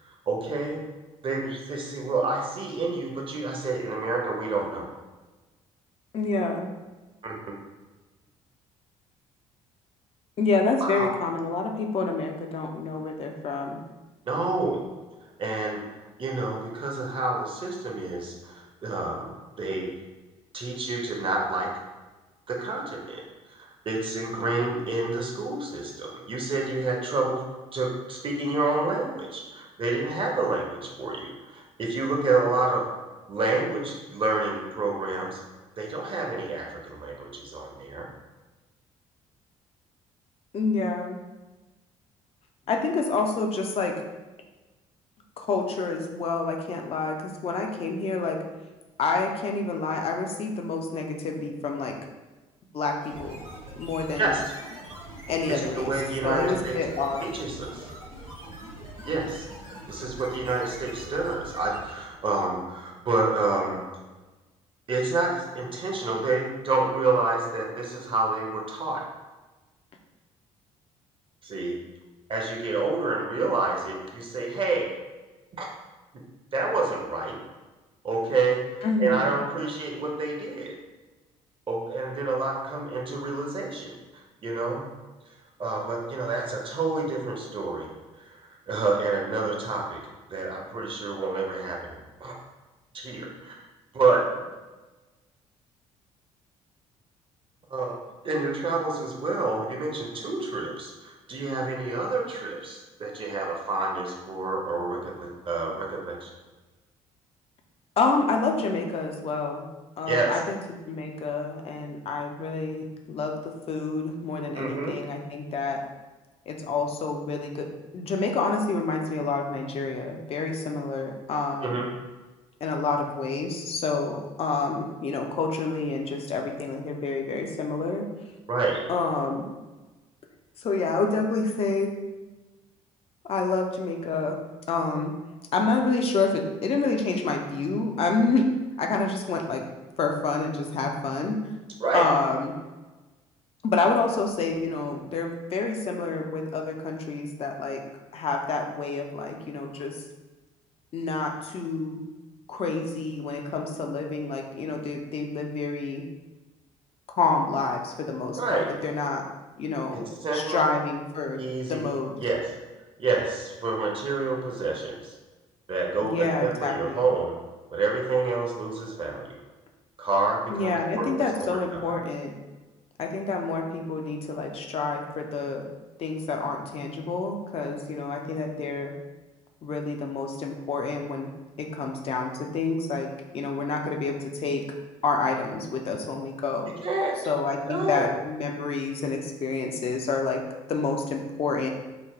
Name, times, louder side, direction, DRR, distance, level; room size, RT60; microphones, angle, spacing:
voice 1, 0.0-0.8 1.2-4.9 7.2-7.6 10.8-11.1 14.3-14.8 15.4-15.8 16.2-19.3 19.6-19.9 20.5-21.7 22.5-23.2 23.5-27.4 27.7-32.9 33.3-35.4 35.8-38.1 54.2-54.4 55.5-56.8 57.2-57.9 59.0-59.5 59.9-63.8 64.9-69.0 71.4-71.8 72.3-74.9 75.6-75.7 76.5-77.3 78.0-80.7 81.7-84.9 85.6-87.9 88.2-90.0 90.3-92.3 92.9-93.6 93.9-94.2 97.7-97.9 98.2-106.3 110.1-110.4 114.5-115.0 121.6-121.9 128.5-128.8 141.8-142.1 158.4-158.7 159.9-160.7 161.4-161.8 162.2-162.5 163.0-165.2 165.7-167.4 167.7-169.3 170.0-171.1 171.4-171.9 186.8-187.1 187.7-188.1, right 3 dB, 30° right, 0 dB, 0.7 m, -28 dB
voice 2, 6.1-6.7 10.4-13.8 40.5-41.2 42.7-43.9 45.4-48.4 49.0-52.0 52.7-53.4 53.8-54.4 55.3-55.9 56.2-57.2 78.8-79.3 108.0-109.7 110.0-110.6 110.8-115.8 116.5-117.7 117.9-121.8 122.6-128.0 128.9-129.5 130.6-131.9 133.2-134.4 134.7-135.1 135.5-138.5 138.8-139.6 140.0-141.4 141.9-142.5 143.6-147.8 148.1-150.0 150.9-152.0 152.5-156.0 157.2-159.2 159.6-161.4 161.7-162.2 166.0-167.0 170.5-172.3 173.0-175.6 176.0-178.9 179.6-181.3 181.6-184.6 185.0-186.7 187.3-190.4 190.7-191.7, left 4 dB, 35° left, 3 dB, 0.5 m, -28 dB
sound 1, 53.0-62.2, right 1 dB, 90° right, 1.4 m, -43 dB
3.8 x 2.1 x 3.0 m, 1.2 s
figure-of-eight pair, 50°, 16 cm